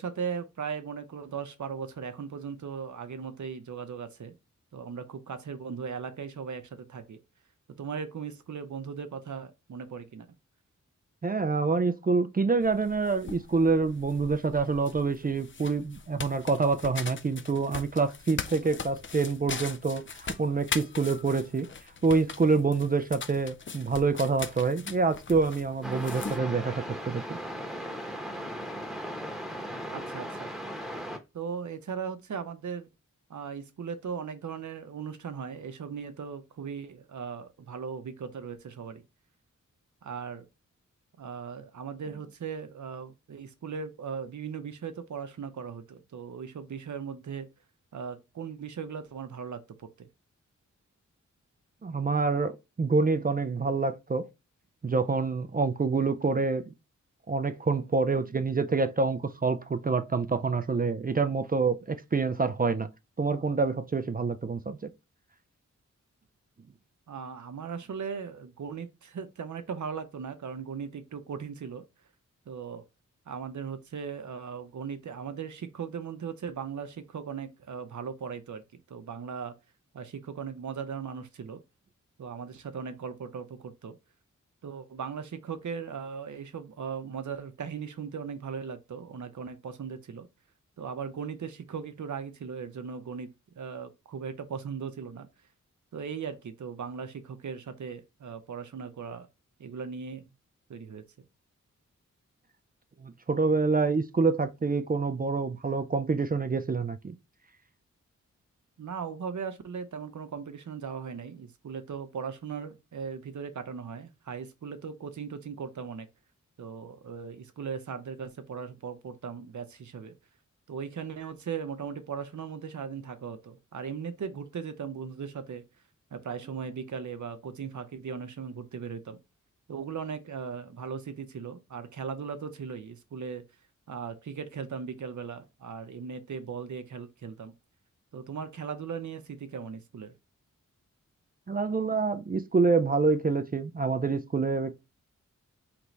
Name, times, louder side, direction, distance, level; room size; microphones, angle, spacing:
voice 1, 0.0-4.3 4.7-7.2 7.8-10.3 29.9-30.5 31.3-32.9 33.3-39.0 40.0-40.5 41.2-47.5 47.9-50.1 67.1-71.9 72.5-72.8 73.3-78.6 78.9-79.5 79.9-81.6 82.2-84.0 84.6-90.3 90.8-95.3 95.9-99.3 99.6-100.3 100.7-101.0 108.8-116.1 116.6-120.1 120.7-125.6 126.1-129.2 129.7-133.5 133.9-137.5 138.1-140.1, right 6 dB, 70° right, 0.7 m, -38 dB
voice 2, 11.2-21.7 22.0-27.4 51.8-54.3 54.8-56.6 57.3-62.9 63.2-64.9 103.0-107.1 141.5-144.8, right 4 dB, 30° right, 0.4 m, -27 dB
sound 1, 12.6-26.4, left 6 dB, 40° left, 0.5 m, -41 dB
sound 2, 25.8-31.2, equal, ahead, 1.1 m, -37 dB
3.9 x 3.4 x 3.1 m
cardioid pair, 50°, 31 cm